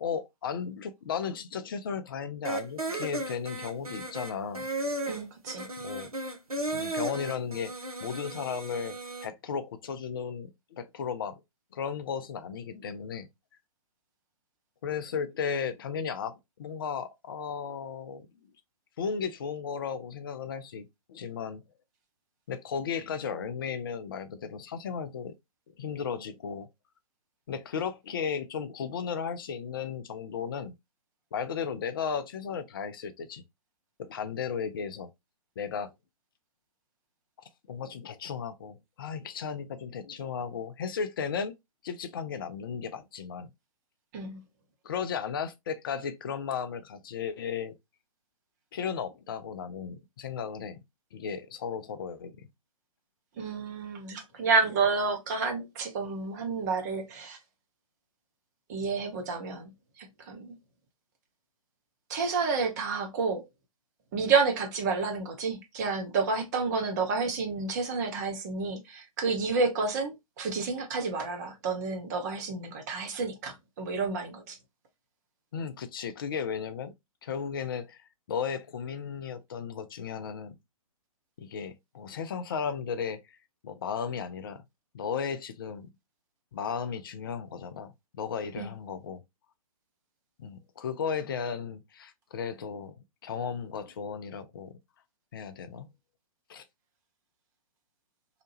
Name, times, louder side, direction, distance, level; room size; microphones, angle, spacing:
voice 1, 0.0-4.7 5.8-6.1 6.7-7.7 8.0-11.4 11.7-13.3 14.8-18.3 19.0-21.6 22.5-25.3 25.8-26.7 27.5-30.7 31.3-33.4 34.0-35.1 35.6-35.9 37.4-41.5 41.8-43.5 44.8-47.7 48.7-50.8 51.1-52.4 75.5-76.9 77.2-78.0 78.3-80.6 81.4-83.4 83.6-84.6 84.9-85.9 86.5-89.2 90.4-93.0 93.2-94.8 95.3-95.9 96.5-96.6, left 6 dB, 40° left, 0.4 m, -35 dB
sound 1, 2.5-9.3, right 2 dB, 85° right, 0.6 m, -35 dB
voice 2, 5.1-5.6 44.1-44.4 53.4-57.4 58.7-59.7 60.0-60.5 62.1-63.4 64.1-74.6 88.6-88.7, right 4 dB, 30° right, 0.7 m, -30 dB
2.8 x 2.1 x 2.9 m
figure-of-eight pair, 125°, 18 cm